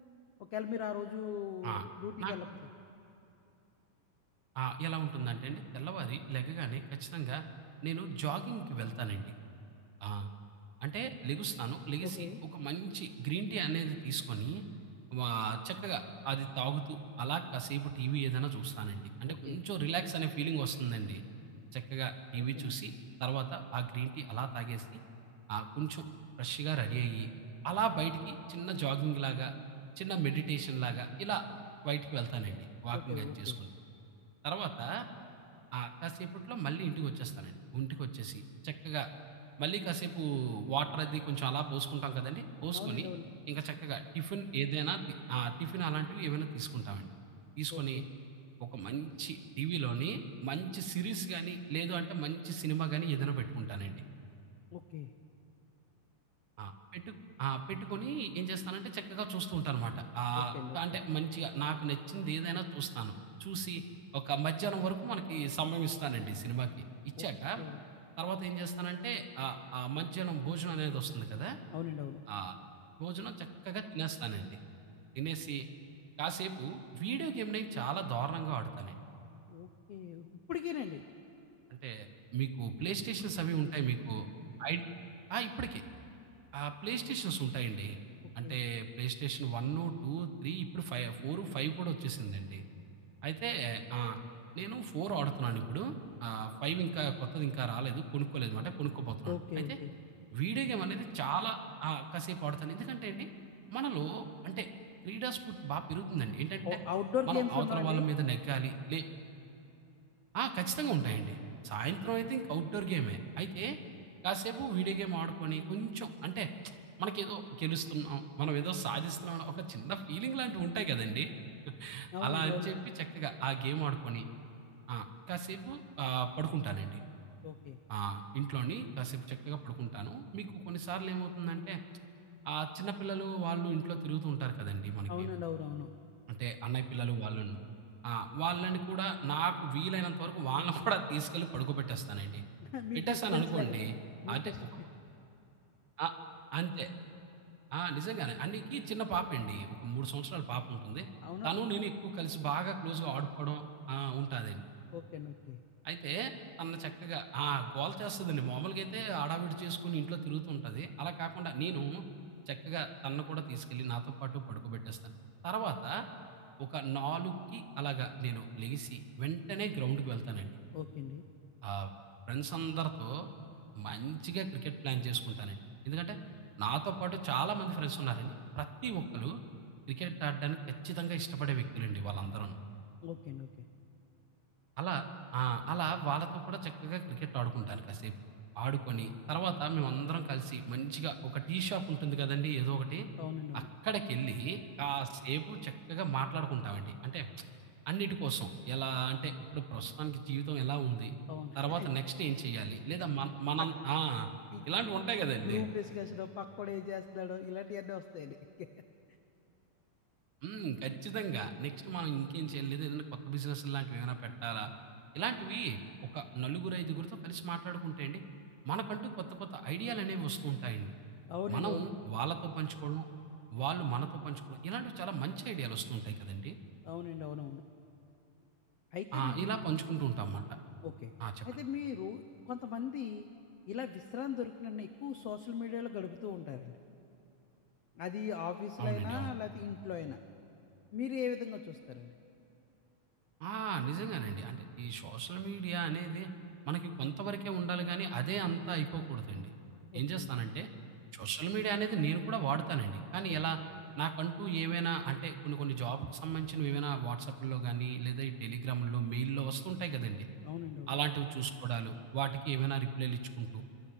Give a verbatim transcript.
ఒకవేళ మీరు ఆ రోజు ఆ! నాకు డ్యూటీకెళ్ళకపోతే. ఆ! ఎలా ఉంటుందంటే అండి, తెల్లవారి లెగగానే ఖచ్చితంగా నేను జాగింగ్‌కి వెళ్తానండి. ఆ! అంటే లెగుస్తాను. లెగిసి ఓకే. ఒక మంచి గ్రీన్ టీ అనేది తీసుకొని వా చక్కగా అది తాగుతూ అలా కాసేపు టీవీ ఏదైనా చూస్తానండి. అంటే ఓకే. కొంచెం రిలాక్స్ అనే ఫీలింగ్ వస్తుందండి. చక్కగా టీవీ ఓకే. చూసి తర్వాత ఆ గ్రీన్ టీ అలా తాగేసి ఆహ్, కొంచెం ఫ్రెష్‌గా రెడీ అయ్యి అలా బయటికి చిన్న జాగింగ్ లాగా, చిన్న మెడిటేషన్ లాగా ఇలా బయటికి వెళ్తానండి. ఓకే. వాకింగ్ అది ఓకే. చేసుకుంటూ. తర్వాత ఆ! కాసేపట్లో మళ్ళీ ఇంటికొచ్చేస్తానండి. ఇంటికొచ్చేసి చక్కగా మళ్ళీ కాసేపు వాటర్ అది కొంచెం అలా పోసుకుంటాం కదండీ! పోసుకొని అవునండి. అవును. ఇంక చక్కగా టిఫిన్ ఏదైనా తి ఆ! టిఫిన్ అలాంటివి ఏమైనా తీసుకుంటామండి. తీసుకొని ఓకే. ఒక మంచి టీవీలోని మంచి సీరీస్ గాని, లేదు అంటే మంచి సినిమా గాని ఏదైనా పెట్టుకుంటానండి. ఓకే. ఆ! పెట్టు ఆ! పెట్టుకొని ఏం చేస్తానంటే చక్కగా చూస్తూ ఉంటానన్నమాట. ఆహ్, ఓకే అండి. ఓకే. అంటే మంచిగా నాకు నచ్చింది ఏదైనా చూస్తాను. చూసి ఒక మధ్యాహ్నం వరకు మనకి సమయం ఇస్తానండి సినిమాకి. ఇచ్చాక ఓకే. తర్వాత ఏం చేస్తానంటే ఆహ్, ఆ మధ్యాహ్నం భోజనం అనేది వస్తుంది కదా! అవునండి. అవును. ఆ భోజనం చక్కగా తినేస్తానండి. తినేసి కాసేపు వీడియో గేమ్‌ని చాలా దారుణంగా ఆడుతానండి. ఓకే. ఇప్పటికేనండి? అంటే మీకు ప్లే స్టేషన్స్ అవి ఉంటాయి మీకు. ఐ ఆ! ఇప్పటికే. ఆ! ప్లే స్టేషన్స్ ఉంటాయండి. ఓకే. అంటే play station one, two, three ఇప్పుడు ఫై ఫోర్, ఫైవ్ కూడా వచ్చేసిందండి. అయితే ఆ! నేను ఫోర్ ఆడుతున్నానిప్పుడు. ఆహ్, ఫైవ్ ఇంకా కొత్తది ఇంకా రాలేదు. కొనుక్కోలేదు మాట కొనుక్కోబోతున్నాను. ఓకే. అయితే ఓకే. వీడియో గేమ్ అనేది చాలా ఆ! కాసేపు ఆడుతాను. ఎందుకంటే అండి, మనలో అంటే క్రీడా స్ఫూర్తి బా పెరుగుతుందండి. ఓ ఏంటంటే ఔట్‌డోర్ మనం గేమ్స్ అవతల ఉండవా వాళ్ళ అండి? మీద నెగ్గాలి. లే ఆ! ఖచ్చితంగా ఉంటాయండి. సాయంత్రం అయితే ఇంక ఔట్‌డోర్ గేమే. అయితే కాసేపు వీడియో గేమ్ ఆడుకొని కొంచెం అంటే మనకేదో గెలుస్తున్నాం, మనం ఏదో సాధిస్తున్నాం అని ఒక చిన్న ఫీలింగ్ లాంటివి ఉంటాయి కదండీ! అలా అవునండి. అని అవును. చెప్పి చక్కగా ఆ గేమ్ ఆడుకొని ఆ! కాసేపు ఆహ్, పడుకుంటానండి. ఓకే. ఆ! ఇంట్లోని కాసేపు చక్కగా పడుకుంటాను. మీకు కొన్ని సార్లు ఏమవుతుందంటే ఆహ్, చిన్న పిల్లలు వాళ్ళు ఇంట్లో తిరుగుతూ ఉంటారు కదండీ మనకి. అవునండి. అవునవును. అంటే అన్నయ్య పిల్లలు వాళ్ళును. ఆ! వాళ్ళని కూడా నాకు వీలైనంత వరకు వాళ్ళని కూడా తీసుకెళ్ళి పడుకోబెట్టేస్తానండి. మీ బెస్ట్ ఫ్రెండ్స్ లాగా. పెట్టేసాననుకోండి మీ అంటే బెస్ట్ ఒక ఫ్రెండ్. ఆ! అంతే. ఆ! నిజంగానే. అండీకి చిన్న పాపండి. ఒక మూడు సంవత్సరాల పాపుంటుంది. అవునా? తను నేను ఎక్కువ కలిసి బాగా క్లోజ్‌గా ఆడుకోవడం ఆ! ఉంటాదండి. ఓకే అండి. ఓకే. అయితే తను చక్కగా ఆ! గోల చేస్తదండి. మామూలుగా అయితే హడావిడి చేసుకొని ఇంట్లో తిరుగుతూ ఉంటది. అలా కాకుండా నేను చక్కగా తనను కూడా తీసుకెళ్ళి నాతో పాటు పడుకోబెట్టేస్తాను. తర్వాత ఒక 4కి అలాగా నేను లెగిసి వెంటనే గ్రౌండ్‌కి వెళ్తానండి. ఓకే అండి. ఆహ్, ఫ్రెండ్స్ అందరితో మంచిగా క్రికెట్ ప్లాన్ చేసుకుంటానండి. ఎందుకంటే నాతో పాటు చాలా మంది ఫ్రెండ్స్ ఉన్నారండి. ప్రతి ఒక్కళ్ళు క్రికెట్ ఆడడానికి ఖచ్చితంగా ఇష్టపడే వ్యక్తులండి వాళ్ళందరూను. ఓకే అండి. ఓకే. అలా ఆ! అలా వాళ్ళతో కూడా చక్కగా క్రికెట్ ఆడుకుంటాను కాసేపు. ఆడుకొని తర్వాత మేమందరం కలిసి మంచిగా ఒక టీ షాప్ ఉంటుంది కదండీ! ఏదో ఒకటి. అవునండి. అవును. అక్కడికెళ్ళి కాసేపు చక్కగా మాట్లాడుకుంటామండి. అంటే అన్నిటి కోసం ఎలా అంటే ఇప్పుడు ప్రస్తుతానికి జీవితం ఎలా ఉంది? అవును. తర్వాత నెక్స్ట్ ఏం చేయాలి? లేదా మన మనం పక్ ఆ! ఈ ఇలాంటివి ఉంటాయి గదండీ! గ్రూప్ డిస్కషను పక్కోడు ఏం చేస్తున్నాడో ఇలాంటియన్నీ వస్తాయండి. హ్మ్. ఖచ్చితంగా. నెక్స్ట్ మనం ఇంకేం చేయలేదు. ఏదైనా కొత్త బిజినెస్ లాంటివి ఏమైనా పెట్టాలా? ఇలాంటివి ఒక నలుగురు, ఐదుగురితో కలిసి మాట్లాడుకుంటే అండి, మనకంటూ కొత్త కొత్త ఐడియాలనేవి వస్తూ ఉంటాయండి. అవునండి. మనం అవును. వాళ్ళతో పంచుకోవడం, వాళ్ళు మనతో పంచుకోవడం ఇలాంటివి చాలా మంచి ఐడియాలు వస్తూ ఉంటాయి కదండీ! అవునండి. అవునవును. అయితే ఆ! ఇలా పంచుకుంటూ ఉంటాంమాట. ఓకే. ఆ! అయితే చెప్పండి. మీరు కొంతమంది ఇలా విశ్రాంతి దొరికినన్ని ఎక్కువ సోషల్ మీడియాలో గడుపుతూ ఉంటారండి. అది ఆఫీస్‌లో అయినా అవునండి. అవును. లేతే ఇంట్లో అయినా. మీరు ఏ విధంగా చూస్తారండి? ఆ! నిజంగానండి. అంటే ఈ సోషల్ మీడియా అనేది మనకి కొంతవరకే ఉండాలి గానీ, అదే అంతా అయిపోకూడదండి. ఏం ఓకే. చేస్తానంటే, సోషల్ మీడియా అనేది నేను కూడా వాడతానండి. కానీ ఎలా? నాకంటూ ఏవైనా అంటే కొన్ని కొన్ని జాబ్‌కి సంబంధించినవి ఏవైనా వాట్సాప్‌లో గానీ, లేదా ఈ టెలిగ్రామ్‌లో, మెయిల్‌లో వస్తుంటాయి గదండీ! అవునండి. అవును. అలాంటివి చూసుకోవడాలు, వాటికి ఏమైనా రిప్లైలు ఇచ్చుకుంటూ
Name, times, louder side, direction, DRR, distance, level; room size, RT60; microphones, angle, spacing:
voice 1, 0.5-2.5 12.0-12.4 19.3-19.6 22.4-22.7 32.9-33.6 42.7-43.2 47.7-48.0 54.7-55.1 60.3-60.8 67.2-67.3 67.6-67.8 71.7-72.2 79.5-81.0 88.4-88.6 99.3-99.9 106.6-108.1 122.1-122.7 127.4-127.8 135.1-135.9 142.6-143.8 144.2-144.7 151.2-151.6 154.9-155.6 170.7-171.2 183.0-183.5 193.2-193.7 201.3-201.9 203.6-203.7 204.5-204.8 205.4-208.4 221.3-221.8 226.8-227.6 228.9-229.5 230.8-231.1 231.4-233.3 233.7-236.7 238.0-240.2 240.9-242.1 249.9-250.3 253.3-253.4 260.4-260.9, left 9 dB, 85° left, 9 dB, 1.4 m, -39 dB
voice 2, 4.6-7.4 7.8-9.3 10.0-10.3 10.8-12.3 12.5-14.6 15.1-21.2 21.7-22.9 23.2-24.9 25.5-26.0 26.4-27.3 27.6-29.5 30.0-31.4 31.8-33.7 34.4-35.1 35.7-39.1 39.6-43.1 43.5-45.0 45.3-47.1 47.6-48.0 48.6-54.0 56.6-63.1 63.4-63.8 64.1-66.7 67.0-67.6 68.2-71.6 72.3-72.6 73.0-74.6 75.2-75.6 76.2-79.0 81.7-84.3 84.6-84.8 85.3-85.8 86.5-88.0 88.4-92.6 93.2-94.2 94.6-95.9 96.2-99.8 100.3-103.3 103.7-104.7 105.0-106.8 107.3-109.0 110.3-111.4 111.6-113.8 114.2-116.5 117.0-121.3 121.7-124.2 124.9-127.0 127.9-131.8 132.5-135.3 136.3-137.6 138.0-142.4 143.0-144.0 144.3-144.5 146.0-146.1 146.5-146.9 147.7-151.1 151.4-154.6 155.9-156.3 156.6-162.0 162.5-165.1 165.4-166.1 166.6-170.5 171.6-171.9 172.3-173.3 173.8-175.6 175.9-176.2 176.6-179.4 179.9-182.6 184.8-185.0 185.3-188.1 188.6-193.1 193.5-197.3 197.9-201.2 201.6-204.3 204.7-205.6 210.4-214.7 215.1-215.8 216.1-218.2 218.7-220.9 221.5-223.0 223.5-226.6 229.1-230.4 231.2-231.5 238.8-239.3 243.4-246.3 246.7-249.5 249.9-250.7 251.1-253.6 254.0-260.3 260.9-263.6, right 8 dB, 70° right, 8 dB, 2.5 m, -36 dB
26.0 x 24.5 x 8.9 m, 2.8 s
omnidirectional pair, 3.9 m